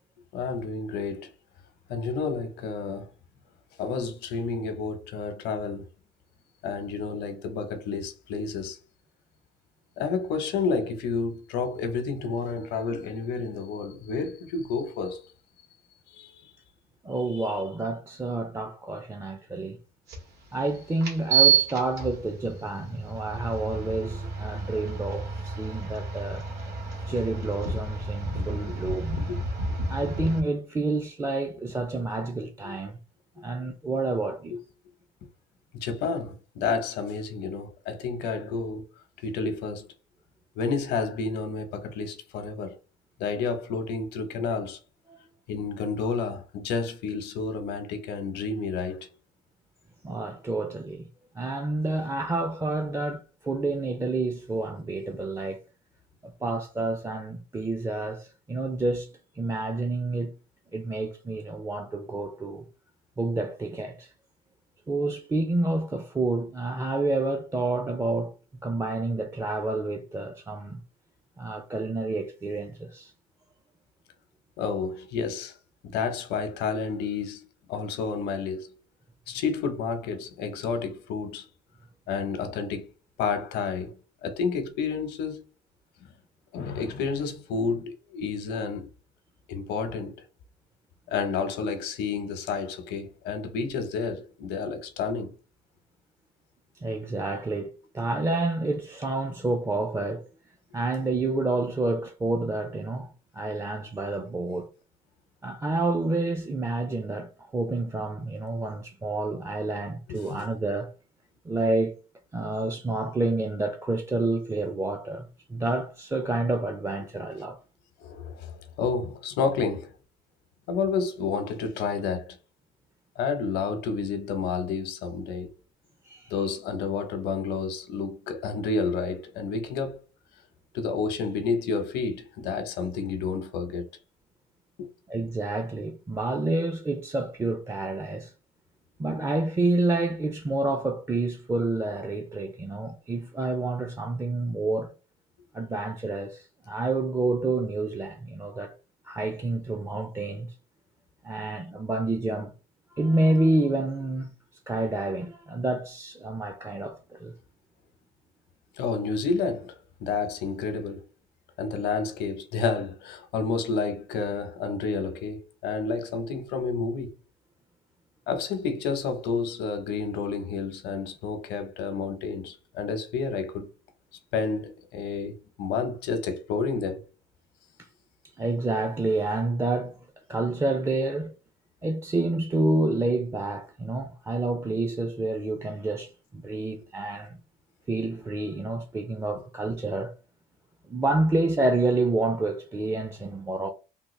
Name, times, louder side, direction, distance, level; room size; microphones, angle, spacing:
voice 1, 0.3-1.3 1.9-3.1 3.8-5.8 6.6-8.8 10.0-15.2 16.1-16.5 17.3-17.4 27.1-27.2 28.7-28.8 32.6-32.7 34.5-34.6 35.7-38.8 39.2-39.8 40.6-42.7 43.2-44.8 45.5-49.1 74.6-75.5 75.8-77.4 77.7-78.7 79.3-81.4 82.1-82.9 83.2-83.9 84.2-85.4 86.5-88.9 89.5-90.1 91.1-95.3 110.3-110.4 118.0-119.9 120.7-122.3 123.2-125.5 126.3-130.0 130.7-133.9 134.8-134.9 158.8-159.7 160.0-161.0 161.6-167.1 168.3-173.7 174.3-177.0, left 5 dB, 85° left, 0.8 m, -30 dB
voice 2, 17.0-19.8 20.5-26.4 27.1-29.3 29.9-33.0 33.4-34.6 45.1-45.2 50.0-51.1 51.4-55.6 56.2-59.1 59.4-60.3 60.7-62.7 63.2-64.1 64.9-68.3 68.6-70.8 71.4-73.1 96.8-100.2 100.7-104.7 105.4-110.9 111.5-112.0 112.3-117.6 126.0-126.3 135.1-138.3 139.0-144.9 145.5-148.7 149.1-150.6 151.2-152.5 153.0-154.3 154.7-157.3 178.4-180.0 180.3-181.3 181.8-187.4 187.9-190.1 190.9-193.7, right 2 dB, 15° right, 0.4 m, -28 dB
air conditioner turn on, 20.1-20.2 21.0-30.4, right 6 dB, 80° right, 1.6 m, -29 dB
3.5 x 2.2 x 3.1 m
cardioid pair, 110°, 17 cm